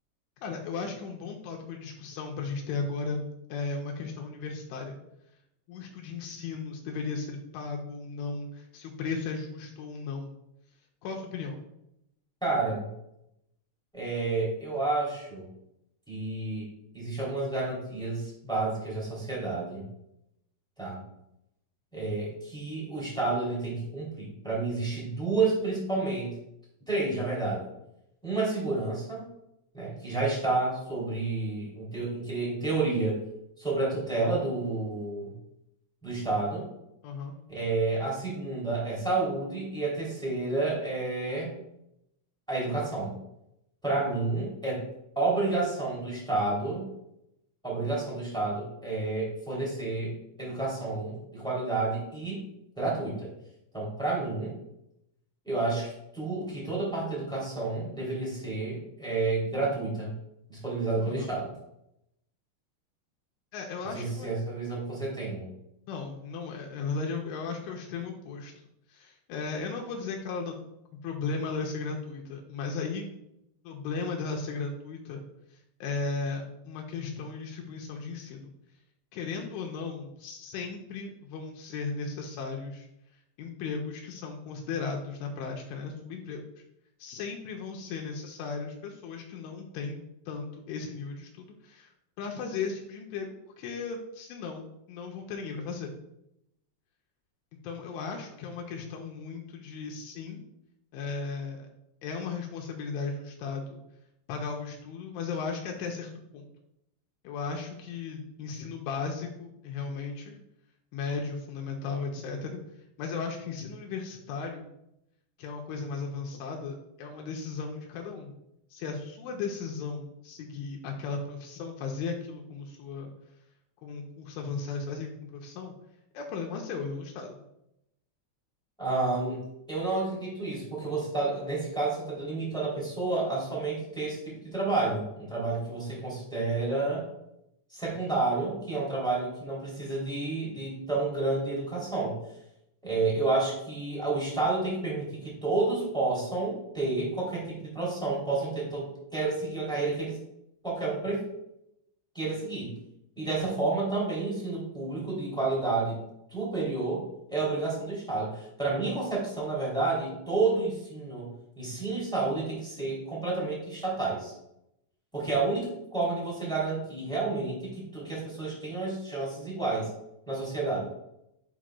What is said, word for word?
Cara, eu acho que um bom tópico de discussão pra gente ter agora é uma questão universitária. O custo de ensino, se deveria ser pago ou não, se o preço é justo ou não. Qual a sua opinião? Cara, é, eu acho que existem algumas garantias básicas da sociedade, tá? É, que o Estado ele tem que cumprir. Para mim, existem duas principalmente, três, na verdade. Uma é segurança, né, que já está sobre, em, teo- em te- em teoria, sobre a tutela do, do Estado. Aham. É, a segunda é saúde e a terceira é a educação. Para mim, é obrigação do Estado, obrigação do Estado é fornecer educação de qualidade e gratuita. Então, para mim, eu acho que, tu, que toda parte da educação deveria ser é, gratuita, disponibilizada pelo Aham. Estado. É, eu Não sei se é acho. essa a visão que você tem. Não, não é. Na verdade, eu, eu acho que é o extremo oposto. É, eu não vou dizer que ela não- que o problema é ela ser gratuita, mas aí o problema dela ser gratuita é uma questão de distribuição de ensino. Querendo ou não, sempre vão ser necessários empregos que são considerados na prática, né, subempregos. Sempre vão ser necessários pessoas que não têm tanto esse nível de estudo para fazer esse tipo de emprego, porque senão não vão ter ninguém para fazer. Então, eu acho que é uma questão muito de sim, é, é uma responsabilidade do Estado pagar o estudo, mas eu acho que até certo ponto. Eu acho que ensino básico, realmente, médio, fundamental, etcétera. Mas eu acho que ensino universitário, que é uma coisa mais avançada, é uma decisão de cada um. Se a sua decisão seguir aquela profissão, fazer aquilo como sua, como um curso avançado, você vai seguir como profissão, é um problema seu, não do Estado. Ahn, eu não acredito isso, porque você tá, nesse caso, você está limitando a pessoa a somente ter esse tipo de trabalho. Um trabalho que você considera secundário, que é um trabalho que não precisa de, de tão grande educação. É, eu acho que o Estado tem que permitir que todos possam ter qualquer tipo de profissão, possam ter, to- quer seguir a carreira que eles, qualquer um pre- queira seguir. E dessa forma, também o ensino público de qualidade superior é obrigação do Estado. Para minha concepção, na verdade, todo ensino, ensino e saúde tem que ser completamente estatais. Porque é a única forma de você garantir realmente que, tu- que as pessoas tenham as chances iguais na sociedade.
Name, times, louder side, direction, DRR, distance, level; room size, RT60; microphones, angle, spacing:
voice 1, 0.4-3.2 3.5-5.0 5.7-10.3 11.0-11.6 37.0-37.3 61.0-61.3 63.5-64.3 65.9-68.5 68.9-70.6 71.0-73.0 73.6-75.2 75.5-78.5 79.1-82.9 83.4-86.4 87.0-91.9 92.2-95.9 97.6-100.4 100.9-101.7 102.0-103.8 104.3-106.5 107.2-110.4 110.9-112.6 113.0-114.7 115.4-118.3 118.7-123.1 123.8-125.7 126.1-127.4, left 4 dB, 80° left, 1 dB, 3.0 m, -36 dB
voice 2, 12.4-12.9 13.9-15.4 16.1-16.6 16.9-19.8 20.8-21.0 21.9-26.3 26.9-27.6 28.2-29.3 29.7-33.2 33.6-35.3 36.0-36.6 37.5-41.5 42.5-43.2 43.8-44.8 45.1-46.9 47.6-50.1 50.4-52.4 52.7-53.3 53.7-54.5 55.4-60.1 60.5-61.5 63.9-65.4 128.8-129.4 129.7-137.0 137.7-142.2 142.8-150.2 150.6-151.2 152.1-152.7 153.1-156.0 156.3-157.0 157.3-161.3 161.5-164.3 165.1-169.9 170.2-170.8, right 3 dB, ahead, -6 dB, 1.1 m, -30 dB
11.5 x 6.1 x 2.3 m, 0.82 s
omnidirectional pair, 5.9 m